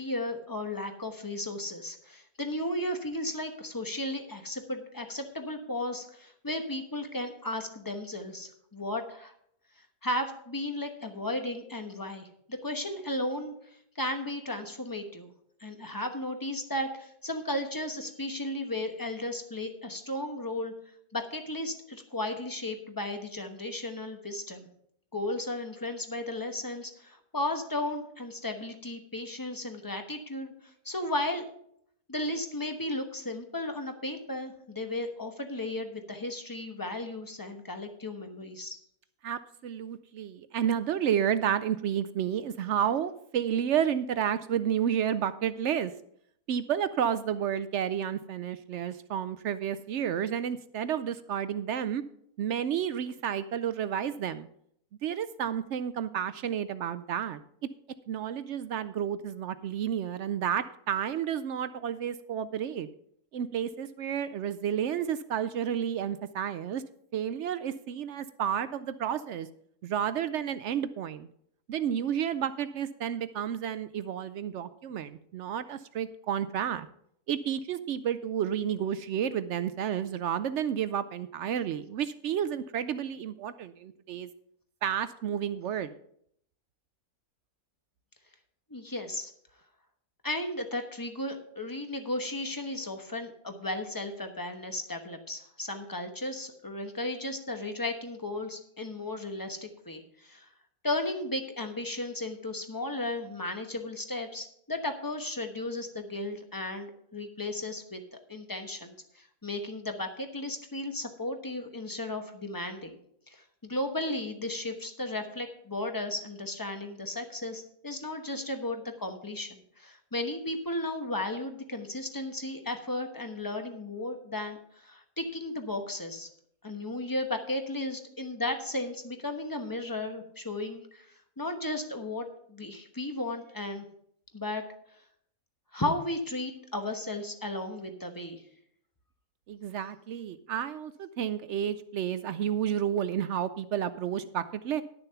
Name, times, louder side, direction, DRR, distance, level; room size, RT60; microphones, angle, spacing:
voice 1, 0.0-9.3 10.0-13.5 13.9-15.3 15.6-20.7 21.1-24.7 25.1-30.5 30.8-31.5 32.1-38.8 88.7-89.3 90.2-100.5 100.8-112.9 113.3-126.3 126.6-133.8 134.3-134.6 135.7-138.4, left 1 dB, 15° left, 6 dB, 0.9 m, -35 dB
voice 2, 39.2-45.9 46.5-52.0 52.4-54.5 55.0-57.4 58.1-62.9 63.3-66.8 67.1-69.5 69.8-71.3 71.7-76.9 77.3-84.3 84.8-85.9 139.5-144.8, right 9 dB, 65° right, 13 dB, 0.7 m, -31 dB
11.0 x 6.9 x 5.6 m, 0.69 s
omnidirectional pair, 1.6 m